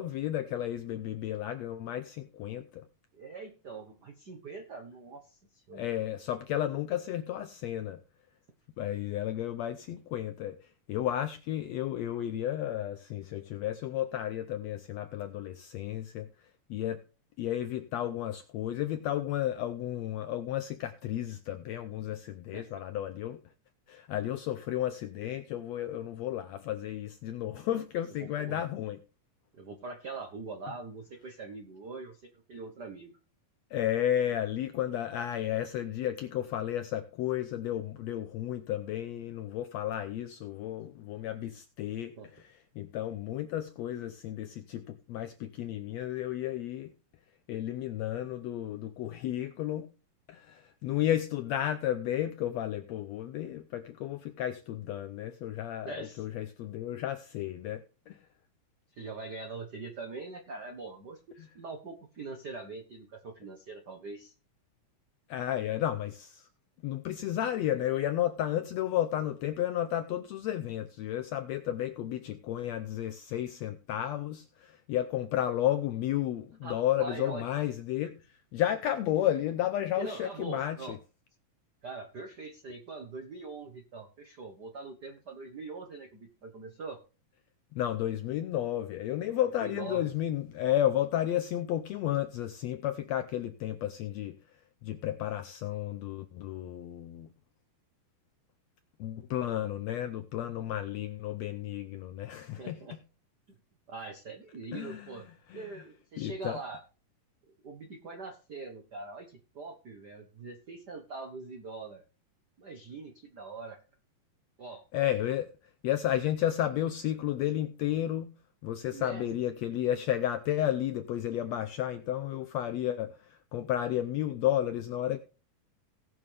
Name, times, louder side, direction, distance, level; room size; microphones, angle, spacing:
voice 1, 0.0-2.9 5.7-8.0 8.8-17.0 17.4-23.4 23.9-29.0 33.7-46.9 47.5-49.9 50.3-58.2 61.4-61.5 65.3-66.5 66.8-81.0 87.7-94.4 94.8-97.3 99.0-102.8 104.7-105.2 105.5-105.8 106.2-106.6 114.9-115.5 115.8-118.3 118.6-125.2, left 12 dB, 80° left, 1.5 m, -32 dB
voice 2, 3.2-5.8 22.5-22.7 27.7-27.8 28.2-28.6 29.5-33.1 42.2-42.3 55.8-56.2 58.9-64.3 76.6-77.5 80.0-81.0 81.8-87.0 89.6-90.1 102.6-102.9 103.9-105.3 105.5-106.8 107.6-112.0 112.6-113.8 114.6-114.9 118.9-119.3, right 3 dB, 70° right, 0.9 m, -43 dB
18.5 x 6.3 x 3.4 m
omnidirectional pair, 3.7 m